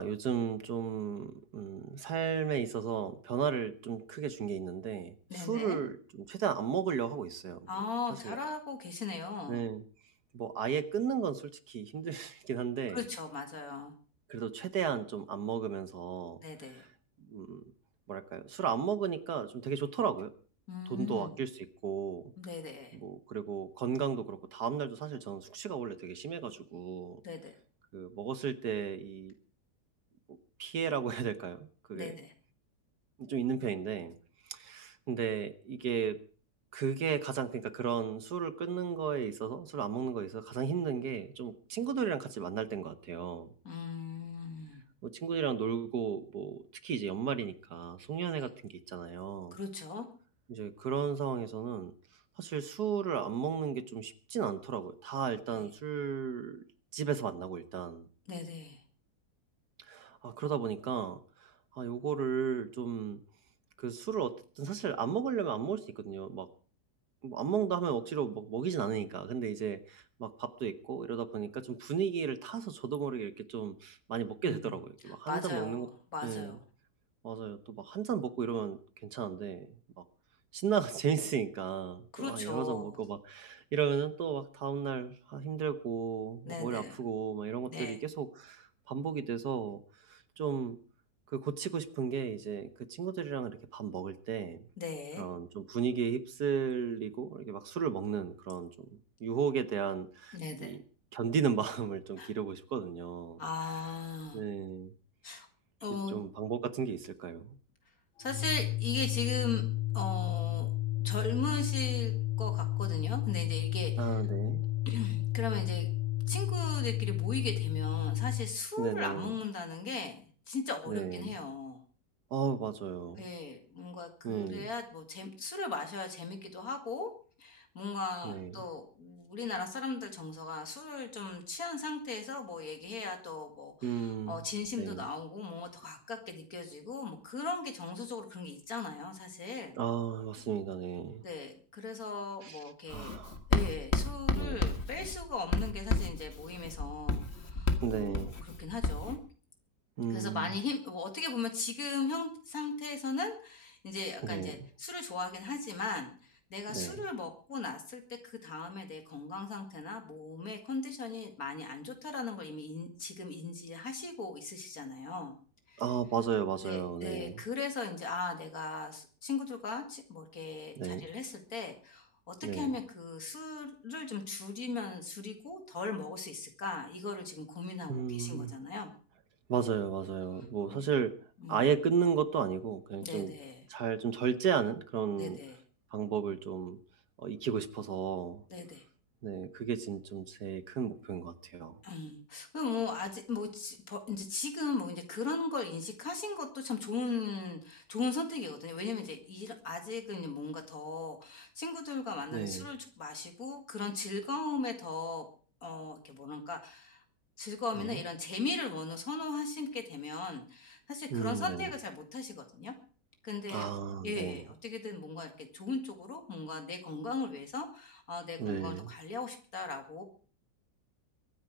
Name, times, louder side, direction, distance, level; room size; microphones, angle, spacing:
voice 1, 0.0-6.0 6.3-7.6 8.1-8.4 9.5-9.8 10.3-13.0 14.3-16.4 16.7-16.8 17.3-17.6 18.1-20.3 20.9-21.5 21.8-22.2 23.0-27.2 27.9-29.3 30.6-31.6 31.9-32.1 33.2-34.1 34.5-36.2 36.7-43.5 45.0-49.6 50.5-51.9 52.4-56.6 56.9-58.1 59.9-63.2 63.8-66.5 67.2-75.9 76.2-76.6 77.2-78.8 79.1-79.7 80.0-80.1 80.5-89.8 90.1-90.8 91.3-94.7 95.2-98.7 99.2-100.8 101.1-103.4 104.3-104.9 106.1-107.6 114.0-114.6 118.8-119.3 120.9-121.3 122.3-123.3 124.2-124.7 128.2-128.5 133.8-134.4 134.8-135.1 139.8-141.2 142.4-142.6 142.9-143.4 144.3-144.6 147.8-148.3 150.0-150.5 154.2-154.5 156.7-157.0 165.8-167.4 170.8-171.1 172.4-172.7 177.9-178.6 179.5-181.1 181.5-183.3 183.7-185.4 185.9-186.8 187.2-188.4 189.2-191.8 202.3-202.6 207.8-208.0 211.1-211.7 213.5-214.4 218.4-218.9, right 7 dB, 70° right, 1.5 m, -34 dB
voice 2, 5.3-5.8 7.7-9.6 12.9-13.9 16.4-16.9 20.7-21.3 22.4-23.0 27.2-27.5 31.9-32.3 43.6-44.8 48.4-48.5 49.5-50.1 58.3-58.8 74.4-74.8 75.1-76.6 82.1-83.0 86.5-87.0 87.7-88.0 94.8-95.2 100.3-100.8 102.2-102.3 103.4-104.4 105.2-105.5 105.8-106.2 108.2-109.6 109.9-110.7 111.0-112.1 112.4-114.2 114.9-115.9 116.3-121.8 123.2-127.1 127.4-139.8 141.2-143.2 143.5-149.2 150.1-165.4 165.7-165.8 166.6-178.9 180.6-180.8 181.4-181.7 183.0-183.6 185.2-185.6 188.5-188.8 191.8-205.2 205.6-207.0 207.4-212.7 213.2-220.0, left 4 dB, 55° left, 2.7 m, -38 dB
Organ, 108.2-118.6, left 17 dB, 80° left, 1.5 m, -32 dB
Writing, 142.9-149.2, left 3 dB, 40° left, 1.8 m, -33 dB
23.0 x 9.9 x 4.7 m
omnidirectional pair, 1.8 m